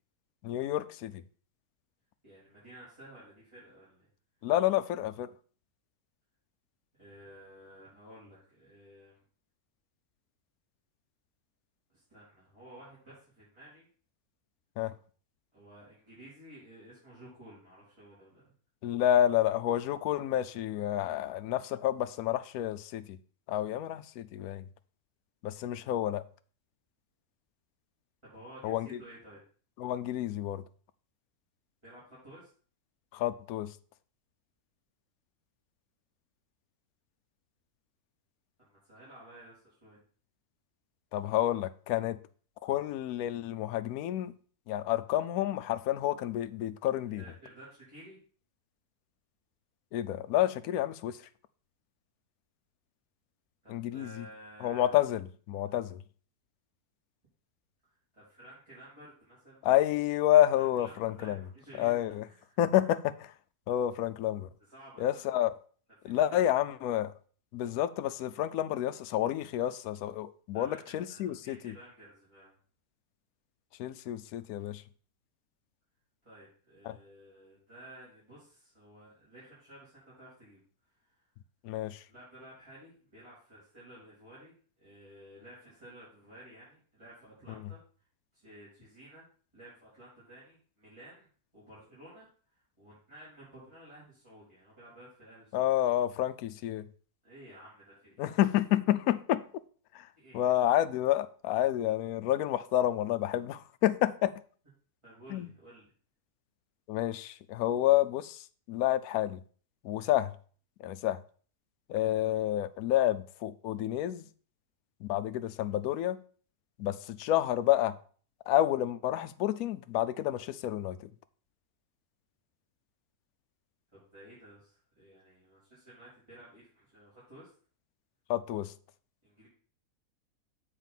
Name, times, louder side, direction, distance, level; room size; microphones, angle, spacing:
voice 1, 0.4-1.2 4.4-5.3 14.8-14.9 18.8-23.2 23.5-24.7 25.4-26.2 28.6-29.0 29.8-30.6 33.1-33.7 41.1-42.2 42.6-44.3 44.7-47.2 49.9-51.2 53.7-54.2 54.6-56.0 59.6-61.4 61.8-62.2 62.6-63.1 63.7-64.5 65.0-65.5 66.0-67.1 67.5-71.7 73.8-74.8 76.8-77.0 81.6-82.0 95.5-96.9 98.2-99.4 99.9-100.1 100.3-104.3 105.3-105.5 106.9-109.4 109.8-110.3 110.8-111.2 111.9-114.3 115.0-116.2 116.8-118.0 118.5-121.0 128.3-128.7, left 12 dB, 75° left, 1.0 m, -29 dB
voice 2, 2.2-4.1 7.0-9.2 11.9-13.9 15.5-18.5 28.2-29.4 31.8-32.5 38.6-40.0 47.0-48.2 53.6-55.0 57.8-59.7 60.5-62.6 63.7-63.8 64.7-65.0 65.3-65.4 66.0-66.7 70.5-72.6 76.2-80.6 80.9-81.2 82.1-87.8 88.3-89.3 89.5-91.3 91.5-95.7 97.2-98.3 100.2-100.5 105.0-105.9 123.9-127.5 129.2-129.5, right 1 dB, 20° right, 3.7 m, -53 dB
7.3 x 4.4 x 5.8 m
omnidirectional pair, 1.6 m